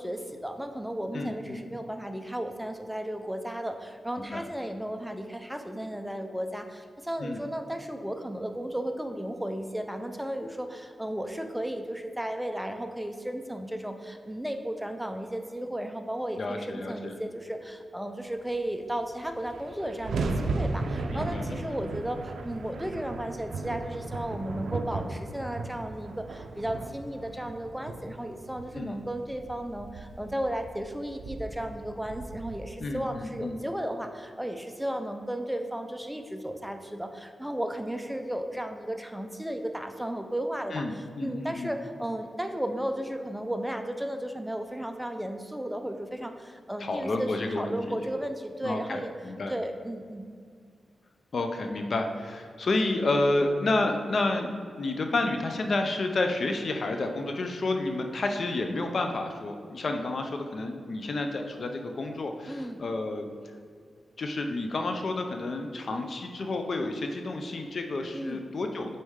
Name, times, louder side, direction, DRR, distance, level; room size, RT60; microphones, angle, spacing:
voice 1, 0.0-49.1 49.5-50.2 62.5-62.8 68.1-68.4, right 1 dB, 5° right, 5 dB, 0.5 m, -34 dB
voice 2, 1.1-1.6 4.3-4.4 7.2-7.4 16.4-17.1 21.1-21.6 28.7-29.0 32.8-33.6 40.7-41.7 46.8-47.7 48.6-49.5 51.3-54.5 54.8-63.3 64.2-69.0, left 2 dB, 60° left, 5 dB, 0.5 m, -30 dB
sound 1, 18.9-19.0 19.2-33.5, right 3 dB, 85° right, 0.4 m, -36 dB
6.2 x 4.2 x 3.6 m, 2.1 s
cardioid pair, 75°, 0 cm